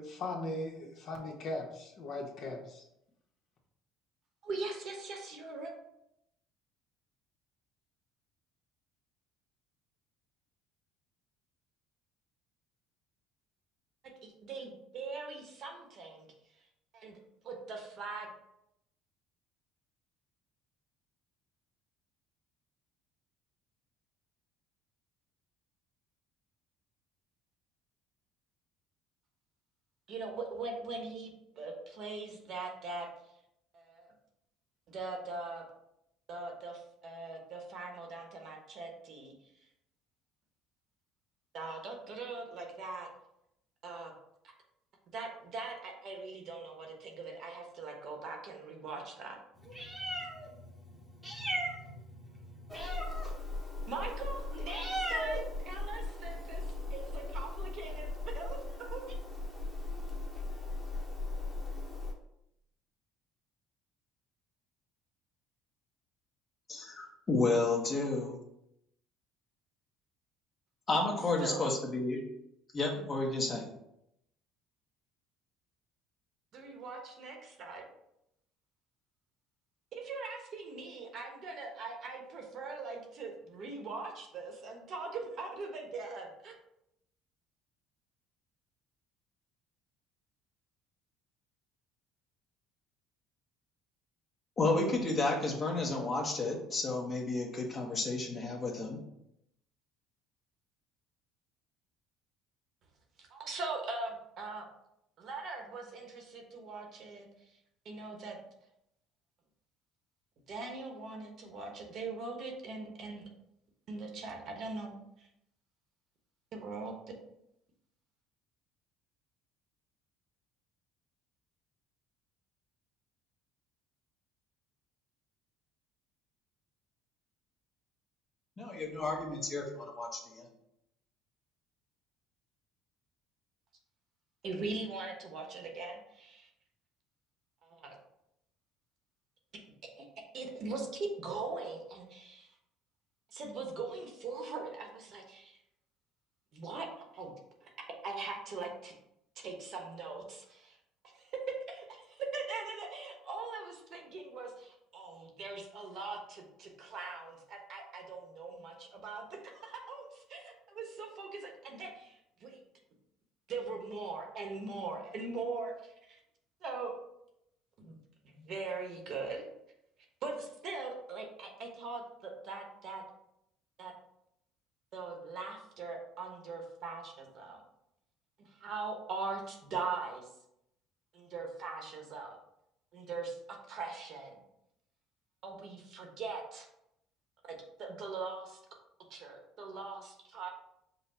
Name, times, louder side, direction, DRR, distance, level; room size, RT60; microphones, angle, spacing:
voice 1, 0.0-2.8, left 2 dB, 55° left, -1 dB, 1.1 m, -39 dB
voice 2, 4.4-5.7 14.0-16.3 16.9-17.2 17.4-18.3 30.1-33.1 33.7-34.1 34.9-35.6 36.3-39.3 41.5-43.1 43.8-44.1 44.4-44.5 45.1-49.3 53.9-59.2 71.4-71.6 76.5-77.9 79.9-86.6 103.2-104.6 105.2-107.3 107.8-108.4 110.5-113.3 113.9-115.3 116.5-117.0 134.4-136.5 137.6-138.0 140.0-140.1 140.3-142.5 143.3-145.6 146.5-147.3 147.6-147.7 148.0-148.9 149.4-150.8 151.0-162.6 163.5-166.2 166.6-167.0 167.8-168.0 168.2-169.5 170.2-173.0 173.8-173.9 174.9-177.6 178.4-180.3 181.1-182.4 182.9-183.4 183.7-184.4 185.4-186.7 187.4-188.6 189.1-190.5, right 3 dB, 55° right, 2 dB, 1.1 m, -41 dB
Meow, 49.6-62.1, left 1 dB, 5° right, 1.0 m, -38 dB
voice 3, 66.7-68.4 70.9-72.3 72.7-73.7 94.6-99.0 128.6-130.5, left 2 dB, 25° left, 0 dB, 1.1 m, -32 dB
5.5 x 2.3 x 4.2 m, 0.79 s
cardioid pair, 115°, 0 cm